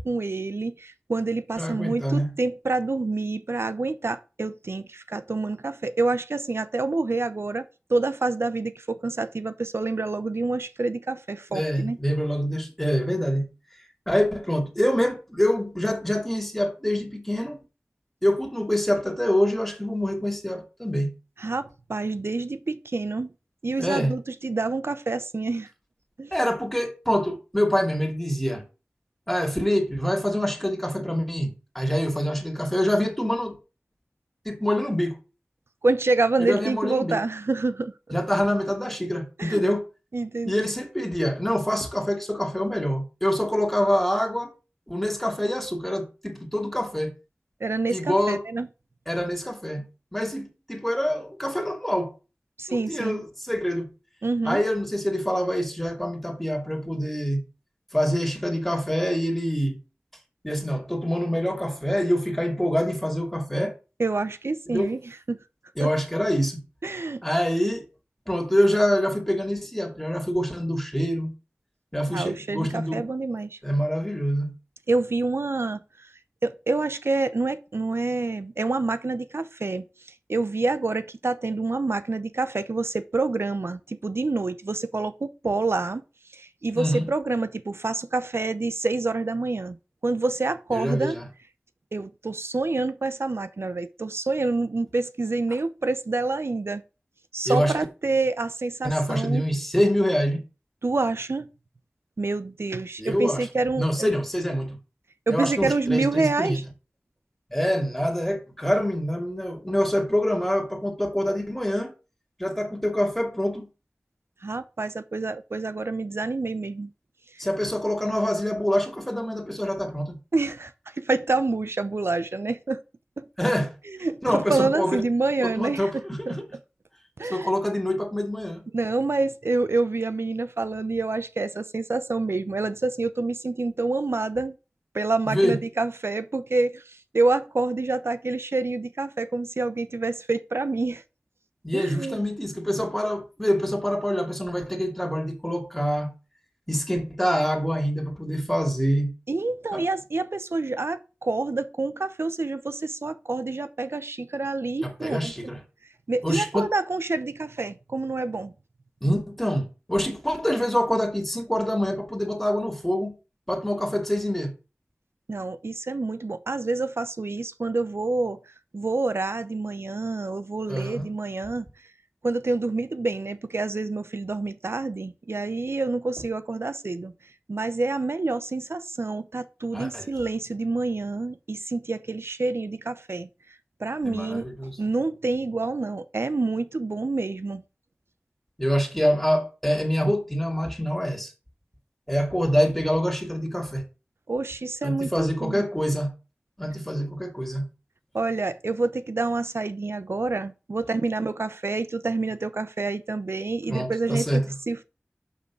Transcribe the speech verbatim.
com ele, quando ele Pra passa aguentar, muito né? tempo para dormir, para aguentar, eu tenho que ficar tomando café. Eu acho que assim, até eu morrer agora, toda fase da vida que for cansativa, a pessoa lembra logo de uma xícara de café forte, É, né? lembra logo desse, é, é verdade. Aí pronto, eu mesmo, eu já, já tinha esse hábito desde pequeno, eu continuo com esse hábito até hoje, eu acho que vou morrer com esse hábito também. Rapaz, desde pequeno. E os É, adultos te davam café assim, é? era porque, pronto, meu pai mesmo, ele dizia, ah, Felipe, vai fazer uma xícara de café para mim. Aí já eu fazia uma xícara de café, eu já vinha tomando, tipo, molhando o bico. Quando chegava Eu já nele, vinha tinha que molhando o bico. voltar. Já tava na metade da xícara, entendeu? E ele Entendi. sempre pedia, não, faça o café que seu café é o melhor. Eu só colocava água, o Nescafé e açúcar, era tipo todo café. Era nesse café, Igual né? era nesse café. Mas, tipo, era um café normal. Não Sim, tinha sim. segredo. Aí Uhum. eu não sei se ele falava isso já para me tapear, para eu poder fazer a xícara de café e ele disse, não, tô tomando o melhor café e eu ficar empolgado em fazer o café. Eu acho que sim, Entendeu? hein? Eu acho que era isso. Aí, pronto, eu já, já fui pegando esse hábito, já fui gostando do cheiro, já fui Ah, o che- cheiro de café é gostando. bom demais. É maravilhoso. Eu vi uma. Eu, eu acho que é, não é, não é, é uma máquina de café. Eu vi agora que tá tendo uma máquina de café que você programa, tipo, de noite. Você coloca o pó lá e você Uhum. programa, tipo, faça o café de seis horas da manhã. Quando você Eu já vi acorda, já. eu tô sonhando com essa máquina, velho. Tô sonhando, não, não pesquisei nem o preço dela ainda. Eu Só acho para que ter a é na faixa de sensação. uns seis mil reais, hein? Tu acha? Meu Deus, eu Eu pensei acho. que era um, Não, sei não, seis é muito. eu Eu acho pensei que que é uns uns três, mil três e reais. quinhentos. É nada, é caro, menina. menina, O negócio é programar para quando tu acordar de manhã, já tá com o teu café pronto. Rapaz, a coisa, pois agora me desanimei mesmo. Se a pessoa colocar numa vasilha a bolacha, o café da manhã da pessoa já tá pronto. Aí vai estar murcha a bolacha, né? Não, Tô a pessoa falando assim de come, manhã, bota uma né? tampa. A pessoa coloca de noite para comer de manhã. Não, mas eu, eu vi a menina falando e eu acho que é essa sensação mesmo. Ela disse assim: eu tô me sentindo tão amada pela máquina de Vê, café, porque eu acordo e já tá aquele cheirinho de café, como se alguém tivesse feito pra mim. e é justamente isso que o pessoal para, vê, o pessoal para para olhar, a pessoa não vai ter aquele trabalho de colocar, esquentar água ainda para poder fazer. E então, e a, e a pessoa já acorda com o café, ou seja, você só acorda e já pega a xícara ali Já e pega a pronto. xícara. Me- E Oxe, quan- acordar com o cheiro de café, como não é bom? então, oxe, quantas vezes eu acordo aqui de cinco horas da manhã para poder botar água no fogo para tomar o café de seis e meia? Não, isso é muito bom. Às vezes eu faço isso quando eu vou, vou orar de manhã, eu vou ler de Aham. manhã, quando eu tenho dormido bem, né? Porque às vezes meu filho dorme tarde e aí eu não consigo acordar cedo. Mas é a melhor sensação, tá tudo em Ah, é, silêncio de manhã e sentir aquele cheirinho de café. Pra é mim, maravilhoso. não tem igual, não. É muito bom mesmo. Eu acho que a, a, é, é minha rotina matinal é essa. É acordar e pegar logo a xícara de café. Oxe, isso é Antes de muito fazer bom. qualquer coisa. Antes de fazer qualquer coisa. Olha, eu vou ter que dar uma saidinha agora. Vou terminar meu café e tu termina teu café aí também. E depois Pronto, a tá gente certo. se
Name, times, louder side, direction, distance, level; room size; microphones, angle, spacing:
voice 1, 0.0-12.0 21.4-23.3 23.6-25.7 26.2-26.3 35.8-37.9 39.4-39.6 40.1-40.7 47.6-48.7 52.6-53.2 54.2-54.6 64.0-65.4 65.8-65.9 66.8-67.2 72.1-73.6 74.9-76.1 76.4-86.0 86.3-89.8 90.0-91.2 91.9-96.8 97.3-99.4 100.8-101.5 102.2-104.1 105.3-106.6 114.4-116.9 117.3-117.4 120.3-122.8 123.2-123.3 123.9-125.8 126.3-126.4 127.2-127.5 128.7-134.6 134.9-141.0 141.7-142.2 149.3-155.3 156.1-158.5 165.3-168.4 168.7-171.7 172.2-177.1 177.5-183.3 183.8-184.5 184.8-187.6 194.3-195.6 198.1-204.8, right 3 dB, 70° right, 0.8 m, -27 dB
voice 2, 1.6-2.3 11.5-13.5 14.1-17.6 18.2-21.1 23.8-24.1 26.3-28.6 29.3-33.6 34.4-35.2 36.4-37.2 38.1-39.8 40.5-44.5 44.9-47.1 47.9-48.4 49.1-49.8 50.1-52.1 52.7-53.9 54.4-57.4 57.9-59.8 60.4-63.7 64.7-64.9 65.8-66.6 67.2-67.8 68.3-71.3 71.9-73.1 73.6-74.5 86.7-87.1 90.7-91.2 97.4-97.7 98.8-100.4 103.0-103.5 103.8-104.8 105.3-106.6 107.5-111.9 112.4-113.7 117.4-120.2 123.4-123.7 124.2-125.0 125.4-126.4 127.3-128.6 135.3-135.6 141.6-146.1 146.7-149.1 149.7-149.8 154.8-155.6 156.2-156.7 159.0-163.1 163.5-164.5 170.7-171.1 179.7-180.0 184.0-184.7 188.6-191.3 192.1-193.8 194.8-196.1 196.6-197.7 203.7-204.5, equal, 5° left, 2.6 m, -25 dB
6.7 x 5.7 x 6.2 m
wide cardioid pair, 50°, 4 cm